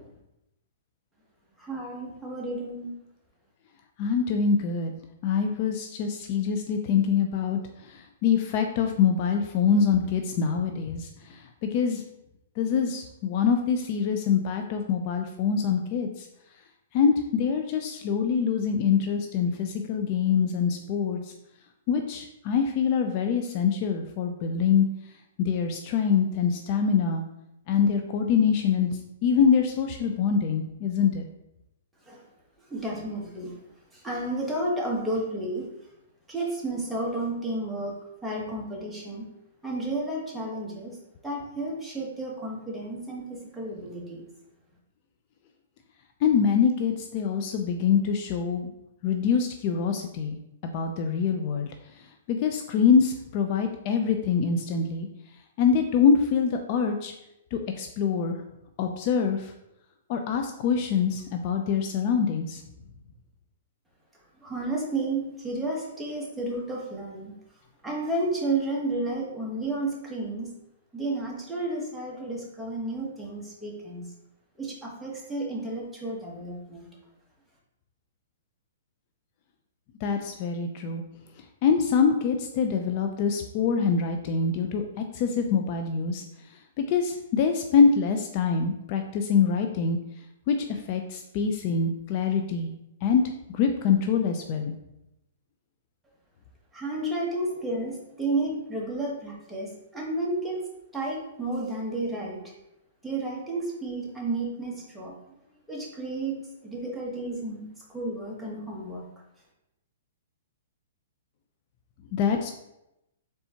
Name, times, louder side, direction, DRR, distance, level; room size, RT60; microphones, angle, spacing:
voice 1, 1.6-3.0 32.1-32.2 32.7-33.5 33.9-35.7 36.3-37.9 38.2-39.3 39.6-41.0 41.2-44.2 64.4-67.3 67.8-70.5 70.9-74.1 74.6-76.9 96.7-100.6 100.9-102.4 103.0-105.2 105.7-106.4 106.6-109.1, right 2 dB, 5° right, -4 dB, 1.1 m, -32 dB
voice 2, 4.0-4.9 5.2-7.6 7.9-11.1 11.7-12.0 12.6-16.3 16.9-21.2 21.9-24.9 25.4-27.2 27.7-31.3 46.2-48.7 49.0-50.4 50.6-51.7 52.3-55.1 55.6-57.1 57.5-58.4 58.8-59.5 60.1-62.6 80.0-81.0 81.6-86.2 86.8-90.0 90.5-92.7 93.0-93.2 93.5-94.7 112.1-112.5, left 6 dB, 40° left, 5 dB, 0.4 m, -24 dB
4.2 x 3.3 x 2.8 m, 0.87 s
hypercardioid pair, 140°, 0 cm